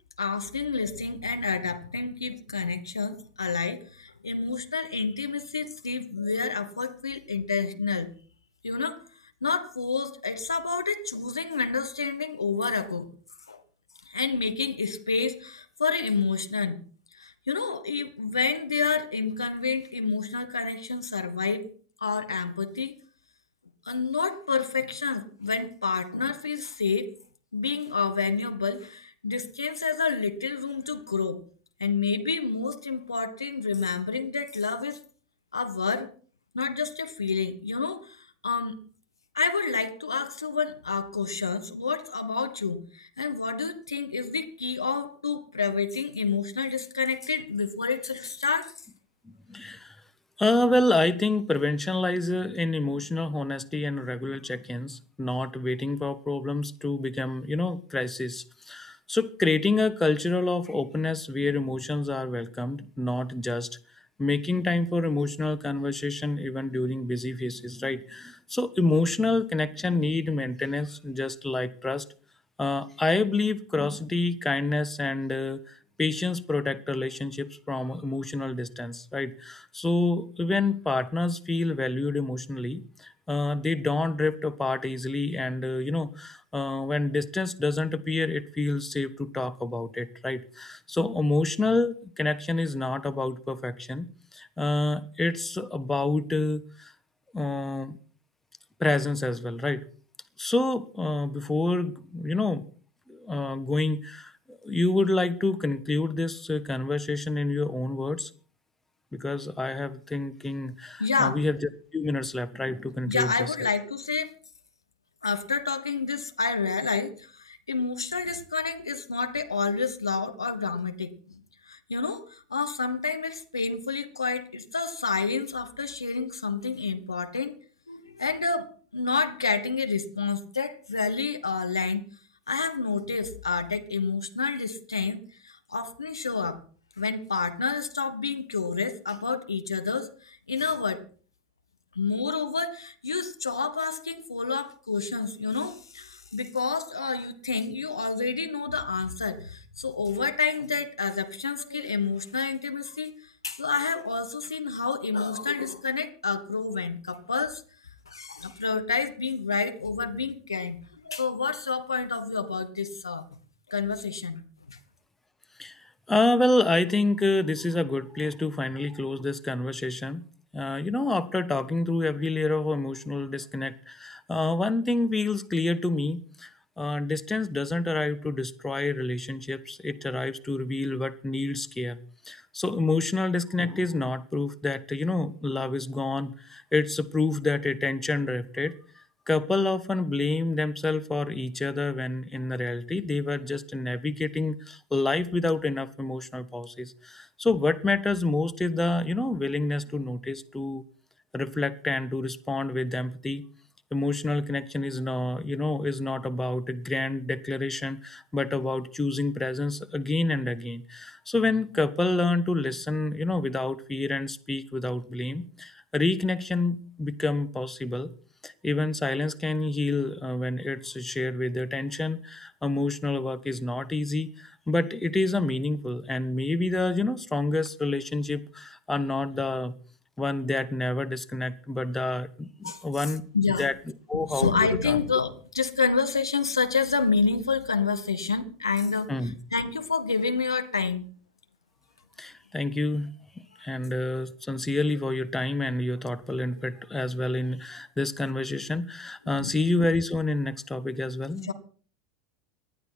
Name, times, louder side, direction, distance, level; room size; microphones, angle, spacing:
voice 1, 0.2-8.1 8.6-9.0 9.4-13.1 13.5-13.6 14.1-16.8 17.1-21.7 22.0-22.9 23.9-27.1 27.5-31.4 31.8-35.0 35.5-36.1 36.5-38.8 39.3-48.7 111.0-111.4 113.1-114.3 115.2-121.4 121.7-127.6 127.9-132.1 132.5-136.6 137.0-141.0 141.9-153.1 153.4-157.6 158.1-160.8 161.0-163.2 163.7-164.4 164.7-164.8 232.6-232.8 233.3-233.7 234.1-241.0 243.8-243.9 249.2-249.6 251.4-251.5, left 5 dB, 80° left, 1.6 m, -29 dB
voice 2, 49.2-50.0 50.4-63.7 64.2-72.0 72.6-96.9 97.3-98.0 98.8-99.9 100.4-102.7 103.1-108.3 109.1-111.6 111.9-113.7 165.6-170.3 170.5-182.0 182.2-200.8 201.3-203.4 203.9-218.1 218.4-229.8 230.2-233.3 233.6-233.7 234.1-235.0 239.1-239.3 242.2-243.1 243.6-251.5, left 2 dB, 10° left, 1.3 m, -28 dB
19.0 x 12.0 x 6.0 m
figure-of-eight pair, 80°, 2 cm